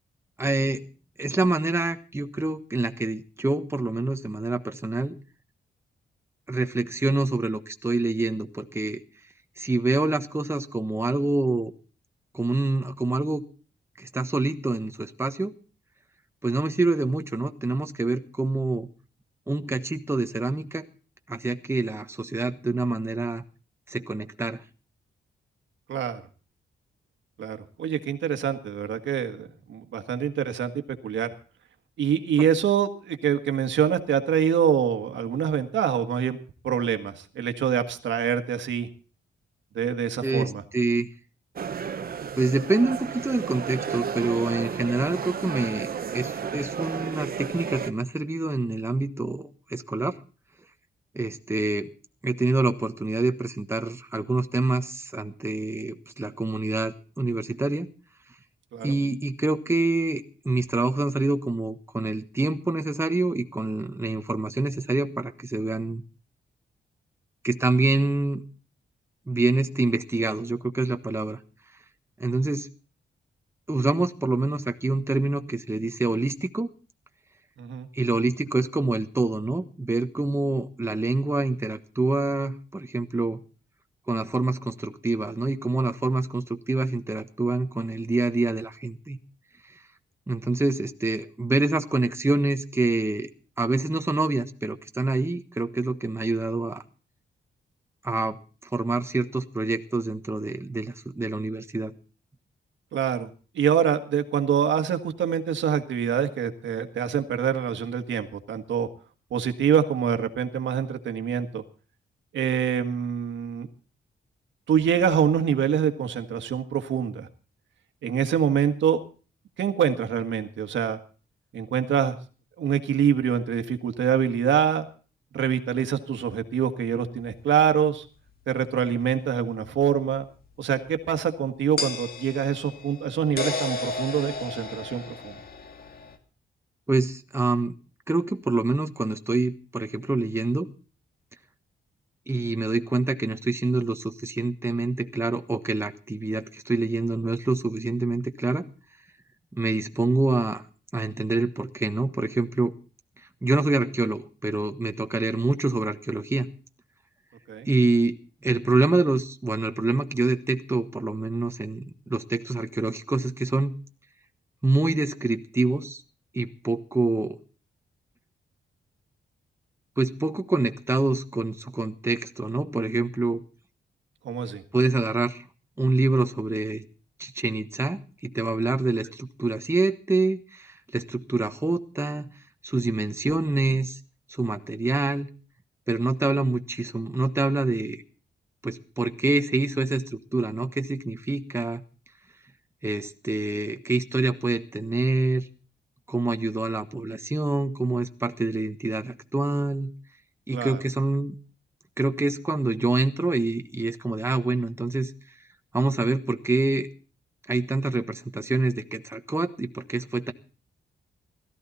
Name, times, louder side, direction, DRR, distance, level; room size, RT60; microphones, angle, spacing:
voice 1, 0.4-0.8 1.2-5.2 6.5-9.0 9.6-11.7 12.3-13.4 14.0-15.5 16.4-18.9 19.5-20.8 21.3-23.4 23.9-24.6 40.2-41.1 42.3-50.2 51.1-51.9 52.2-57.9 58.8-66.0 67.4-68.4 69.3-71.4 72.2-72.7 73.7-76.7 77.9-83.4 84.1-89.2 89.6-89.7 90.3-93.3 93.6-96.8 98.0-98.4 98.6-101.9 136.9-137.7 138.1-140.7 142.3-148.6 149.5-150.6 150.9-152.7 153.4-156.5 157.6-158.2 158.4-163.7 164.6-166.0 166.3-167.4 170.0-173.4 174.7-175.4 175.8-176.8 177.2-182.3 182.6-184.0 184.3-185.3 185.9-188.0 188.6-191.8 192.8-195.5 196.1-199.9 200.5-201.3 202.0-205.1 205.7-206.9 207.5-210.3, right 2 dB, 15° right, 7 dB, 1.3 m, -26 dB
voice 2, 25.9-26.2 27.4-30.7 31.0-31.3 32.0-36.4 36.6-38.9 39.7-40.6 58.7-58.9 77.6-77.9 102.9-103.3 103.5-108.9 109.3-111.6 112.3-113.7 114.7-117.3 118.0-119.0 119.6-121.0 121.5-122.2 122.6-124.8 125.3-128.0 128.5-130.3 130.6-135.3 157.5-157.7 174.2-174.6 200.5-200.8, right 8 dB, 90° right, 6 dB, 1.7 m, -25 dB
Busy airport lobby language neutral Canada, 41.6-47.9, right 7 dB, 55° right, 1.2 m, -33 dB
sound 1, 127.3-127.4 129.8-129.9 131.8-136.2, left 3 dB, 55° left, 2.7 m, -33 dB
17.5 x 14.0 x 4.2 m, 0.37 s
cardioid pair, 105°, 19 cm